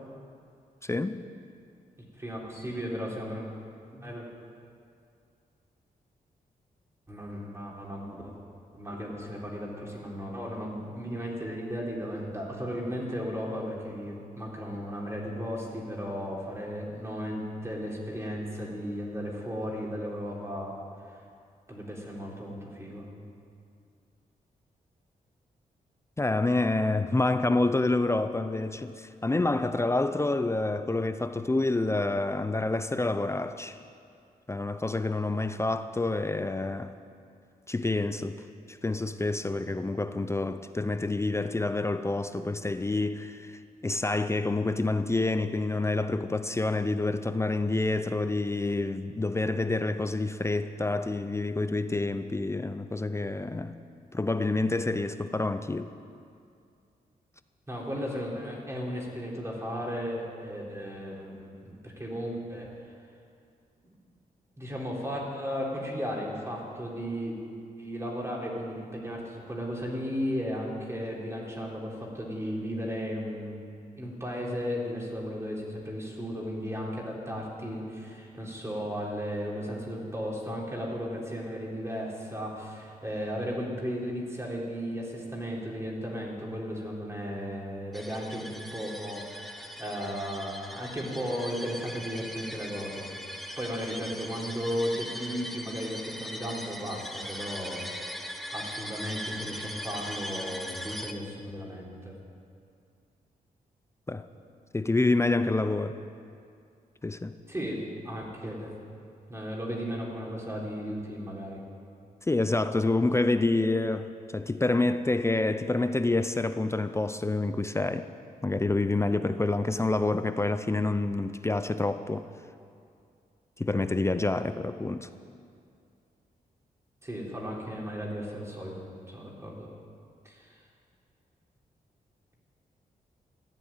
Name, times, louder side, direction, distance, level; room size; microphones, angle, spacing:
voice 1, 0.8-1.2 4.0-4.1 26.2-33.8 34.5-36.9 37.7-53.8 54.1-55.9 104.1-104.2 104.7-106.0 107.0-107.3 112.2-118.1 118.4-122.3 123.6-125.1, left 2 dB, 15° left, 0.6 m, -28 dB
voice 2, 2.2-3.5 4.0-4.3 7.1-8.3 8.8-20.7 21.1-21.2 21.7-23.1 57.7-62.7 63.8-64.0 64.6-67.4 67.8-73.6 74.0-93.1 93.6-102.1 107.5-108.7 109.3-111.6 127.0-129.7 130.2-130.6, equal, 15° right, 3.8 m, -35 dB
Horror Violin Tremolo Cluster B, 87.9-101.1, equal, ahead, 1.1 m, -40 dB
14.5 x 10.5 x 8.9 m
cardioid pair, 90°, 16 cm